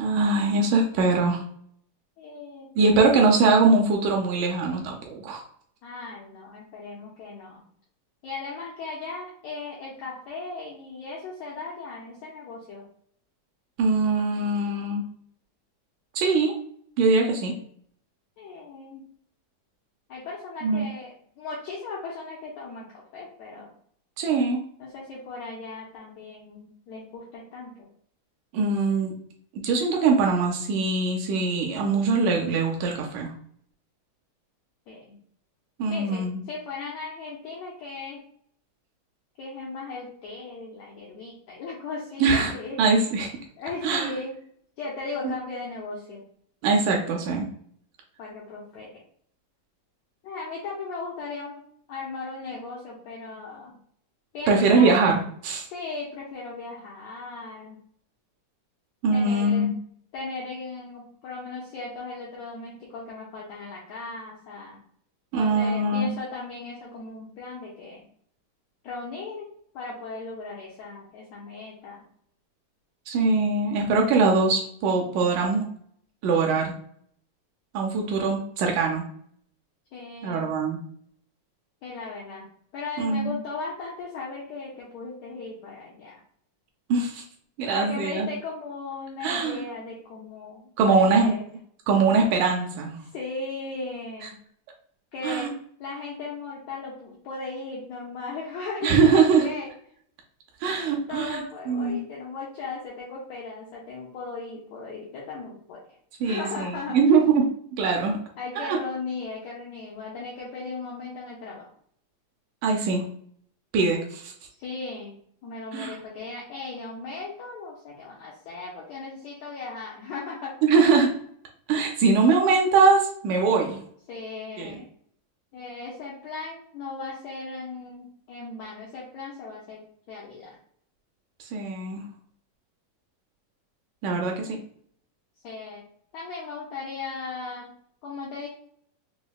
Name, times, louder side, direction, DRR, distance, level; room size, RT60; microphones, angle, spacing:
voice 1, 0.0-1.4 2.8-5.4 13.8-15.0 16.2-16.5 17.0-17.5 20.6-20.9 24.2-24.6 28.5-29.1 29.5-33.3 35.8-36.4 42.2-42.5 42.8-43.3 43.8-44.1 46.6-47.5 54.5-55.7 59.0-59.7 65.3-66.1 73.1-75.6 76.2-76.7 77.7-79.1 80.2-80.8 83.0-83.4 86.9-87.2 87.6-88.3 89.2-89.6 90.8-91.3 91.9-93.0 95.2-95.5 98.8-99.5 100.6-102.0 106.2-107.4 107.7-108.1 108.6-108.8 112.6-113.1 113.7-114.3 115.7-116.0 120.6-121.1 121.7-123.8 124.6-124.7 131.4-132.0 134.0-134.6, right 4 dB, 80° right, 0 dB, 2.0 m, -22 dB
voice 2, 2.2-2.7 5.8-7.6 8.2-12.8 18.4-19.0 20.1-23.7 24.8-27.9 34.9-35.0 35.9-38.2 39.4-42.8 43.6-44.3 44.8-46.2 48.2-48.9 50.2-51.6 51.9-53.8 54.3-54.9 55.7-57.8 59.1-59.7 60.1-64.8 65.3-68.0 68.8-69.4 69.7-72.0 79.9-80.5 81.8-82.4 82.7-86.2 87.7-91.4 93.1-94.4 95.1-95.5 95.8-99.7 101.1-105.8 106.2-107.0 108.4-111.7 114.6-120.5 123.5-123.6 124.1-124.9 125.5-130.6 135.4-135.8 136.1-137.7 138.0-138.5, left 3 dB, 80° left, -4 dB, 1.5 m, -37 dB
5.6 x 2.1 x 2.3 m, 0.62 s
omnidirectional pair, 3.9 m